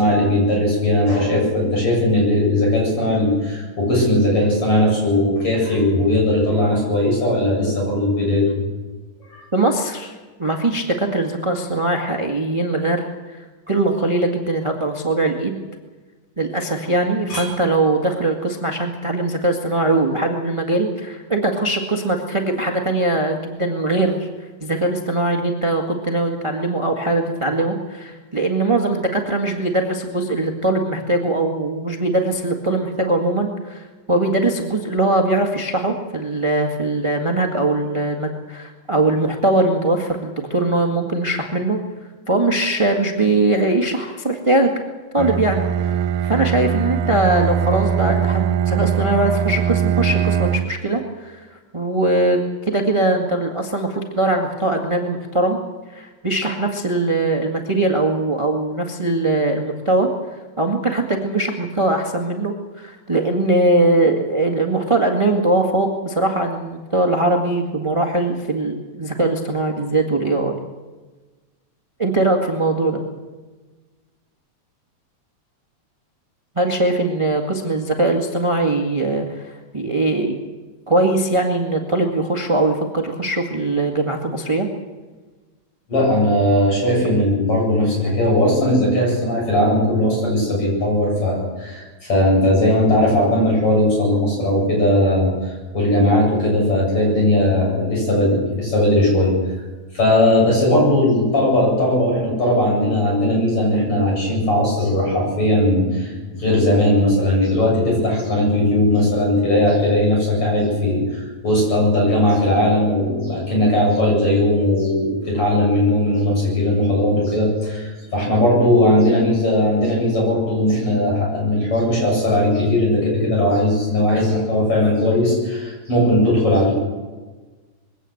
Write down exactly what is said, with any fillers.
اللي بيدرس فيها، أنت شايف أنت شايف إن ال- الذكاء الاصطناعي وقسم الذكاء الاصطناعي نفسه كافي ويقدر يطلع ناس كويسة، ولا لسه برضه في بدايته؟ في مصر مفيش دكاترة ذكاء اصطناعي حقيقيين غير قلة قليلة جدا يتعدى على صوابع الإيد للأسف يعني. فأنت لو داخل القسم عشان تتعلم ذكاء اصطناعي وحابب المجال، أنت هتخش القسم هتتفاجئ بحاجة تانية جدا غير الذكاء الاصطناعي اللي أنت كنت ناوي تتعلمه أو حابب تتعلمه. لأن معظم الدكاترة مش بيدرس الجزء اللي الطالب محتاجه، أو مش بيدرس اللي الطالب محتاجه عموما، هو بيدرس الجزء اللي هو بيعرف يشرحه في ال- في المنهج أو الم- أو المحتوى المتوفر للدكتور إن هو ممكن يشرح منه. فهو مش مش بيشرح حسب احتياج الطالب يعني. فانا شايف ان انت لو خلاص بقى انت حابب ذكاء اصطناعي وعايز تخش القسم، خش القسم مفيش مشكله. وكده كده انت اصلا المفروض تدور على محتوى اجنبي محترم بيشرح نفس ال- الماتيريال او او نفس ال- المحتوى، او ممكن حتى يكون بيشرح محتوى احسن منه. لان المحتوى الاجنبي متفوق بصراحه عن المحتوى العربي بمراحل في الذكاء الاصطناعي بالذات والاي اي. انت إيه رايك في الموضوع ده؟ هل شايف إن قسم الذكاء الاصطناعي آه، بي- إيه كويس يعني إن الطالب يخشه أو يفكر يخشه في الجامعات المصرية؟ لا، انا شايف ان برضه نفس الحكايه. هو اصلا الذكاء الاصطناعي في العالم كله اصلا لسه بيتطور، ف... فانت زي ما انت عارف عقبال ما الحوار يوصل لمصر او كده والجامعات وكده، فهتلاقي الدنيا لسه بدري لسه بدري شويه. فبس برضه الطلبه الطلبه واحنا الطلبه عندنا عندنا ميزه ان احنا عايشين في عصر حرفيا غير زمان. مثلا دلوقتي تفتح قناه يوتيوب مثلا، تلاقي تلاقي نفسك قاعد في وسط افضل جامعه في العالم، وكأنك قاعد طالب زيهم وبتتعلم منهم انهم مسكين المحاضرات وكده. فاحنا برضو عندنا ميزه عندنا ميزه برضو ان احنا ان الحوار مش هيأثر عليك كتير. انت كده كده لو عايز لو عايز محتوى فعلا كويس، ممكن تدخل عليه.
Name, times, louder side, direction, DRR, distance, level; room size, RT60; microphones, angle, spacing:
voice 1, 0.0-8.7 9.3-9.4 17.3-17.5 85.9-95.3 95.7-99.4 99.9-126.7, left 1 dB, 50° left, -2 dB, 8.8 m, -18 dB
voice 2, 9.5-15.6 16.4-24.3 24.6-41.8 42.3-44.7 45.1-51.5 51.7-52.4 52.7-55.6 55.9-60.1 60.6-70.6 72.0-73.0 76.5-80.3 80.9-84.7, right 2 dB, 15° right, 2 dB, 1.2 m, -21 dB
Bowed string instrument, 45.2-50.8, right 9 dB, 85° right, 2.3 m, -21 dB
22.0 x 17.0 x 7.9 m, 1.3 s
omnidirectional pair, 3.3 m